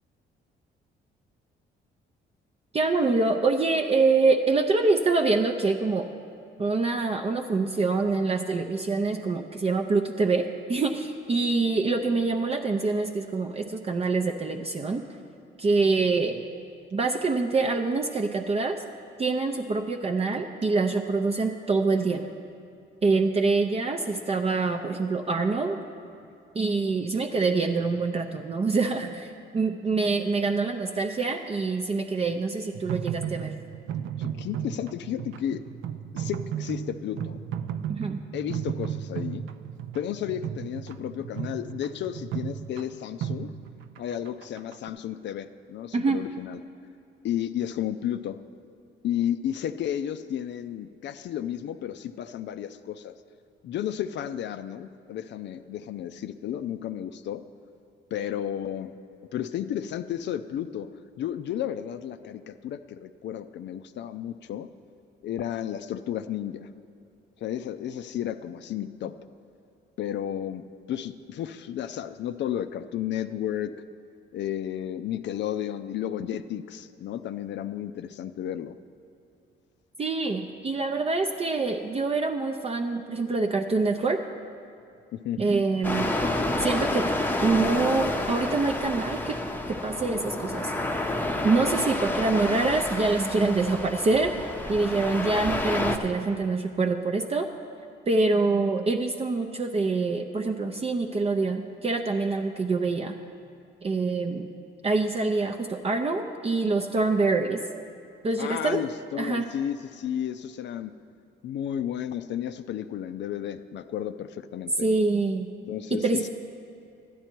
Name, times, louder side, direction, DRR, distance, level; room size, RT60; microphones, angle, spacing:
voice 1, 2.7-6.1 6.6-15.0 15.6-16.4 16.9-18.8 19.2-22.3 23.0-25.8 26.5-33.5 37.9-38.2 45.9-46.2 80.0-84.2 85.4-86.2 86.6-87.2 87.4-89.4 89.7-90.7 91.4-97.5 98.1-103.2 103.8-104.5 104.8-107.6 108.2-108.8 109.2-109.5 114.8-115.5 115.9-116.3, right 3 dB, 30° right, 4 dB, 0.5 m, -25 dB
sound 1, 32.7-44.9, right 9 dB, 80° right, 0.5 m, -34 dB
voice 2, 33.9-35.6 36.1-37.4 38.3-39.4 39.9-43.5 44.0-46.6 47.2-48.4 49.0-53.1 53.6-57.4 58.1-58.9 59.3-64.7 65.2-66.7 67.4-69.2 70.0-73.8 74.3-78.7 85.1-85.4 108.4-110.9 111.4-114.9 115.7-116.0, left 10 dB, 65° left, 11 dB, 0.4 m, -33 dB
sound 2, 85.8-96.0, left 1 dB, 10° left, 0.7 m, -29 dB
12.5 x 9.3 x 4.5 m, 2.5 s
cardioid pair, 90°, 20 cm